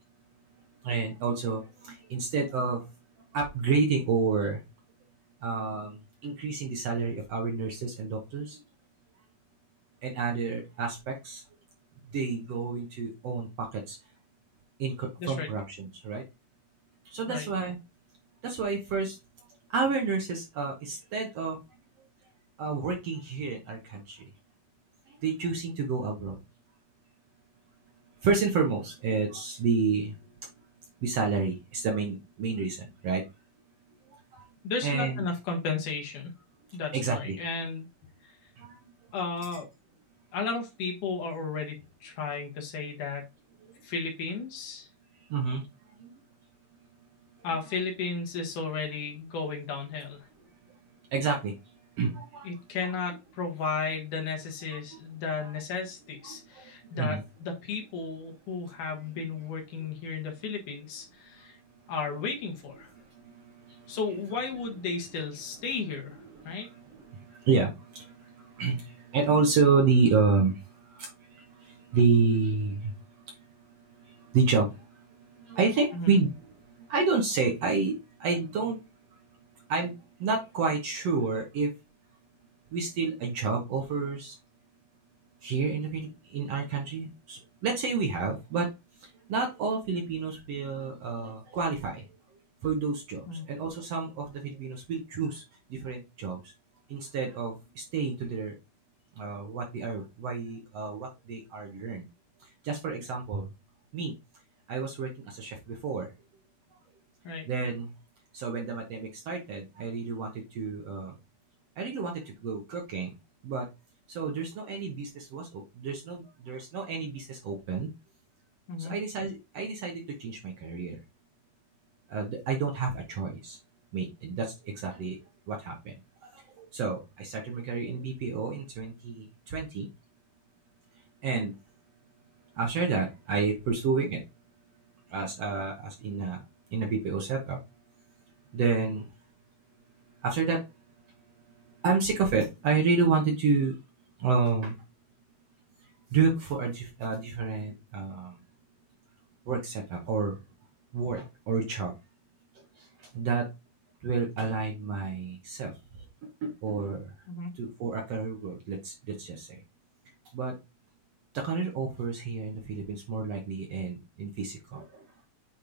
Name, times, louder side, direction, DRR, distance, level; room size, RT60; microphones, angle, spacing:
voice 1, 0.9-1.6 2.1-2.8 3.3-4.6 5.4-6.0 6.2-8.6 10.0-11.4 12.1-14.0 14.8-16.2 17.1-17.8 18.4-19.2 19.7-21.6 22.6-24.0 25.2-26.3 28.2-30.1 31.0-32.8 33.0-33.2 34.8-35.2 36.9-37.4 45.3-45.6 46.0-46.1 51.1-51.5 52.0-52.5 52.8-52.9 56.2-56.3 57.0-57.2 67.5-67.7 68.0-68.1 68.6-68.9 69.1-70.5 71.0-71.1 71.9-72.9 74.3-74.7 75.5-76.3 76.9-77.9 78.2-78.8 79.7-79.9 80.2-81.7 82.7-84.3 85.4-88.7 89.3-92.0 92.6-93.2 93.5-95.4 95.7-96.4 96.9-97.5 97.9-98.5 99.2-102.0 102.7-103.4 103.9-104.1 104.7-105.1 105.4-105.6 105.8-106.1 107.5-107.9 108.3-110.3 110.6-111.1 111.8-112.1 112.4-113.1 113.4-113.7 114.2-115.4 115.8-117.9 118.9-121.0 122.1-123.6 123.9-124.5 124.8-125.2 125.5-125.7 126.7-129.2 129.5-129.9 131.2-131.5 132.6-134.2 135.1-135.7 136.0-136.4 136.7-137.6 138.5-139.0 140.2-140.6 141.8-143.7 144.2-144.7 146.1-148.3 149.5-150.4 150.9-151.9 153.2-153.4 154.0-155.7 156.4-157.0 157.6-158.9 159.2-159.5 160.3-160.5 161.3-164.8, right 4 dB, 60° right, 2 dB, 1.8 m, -29 dB
voice 2, 34.6-36.3 36.7-37.9 39.1-39.7 40.3-43.2 43.8-44.9 47.4-50.2 52.4-61.6 61.9-62.9 63.9-66.2 66.4-66.7 75.9-76.2 93.3-93.5 107.2-107.5 118.7-119.0 157.3-157.5, left 4 dB, 70° left, 1 dB, 2.9 m, -34 dB
8.7 x 3.2 x 3.9 m, 0.25 s
omnidirectional pair, 3.8 m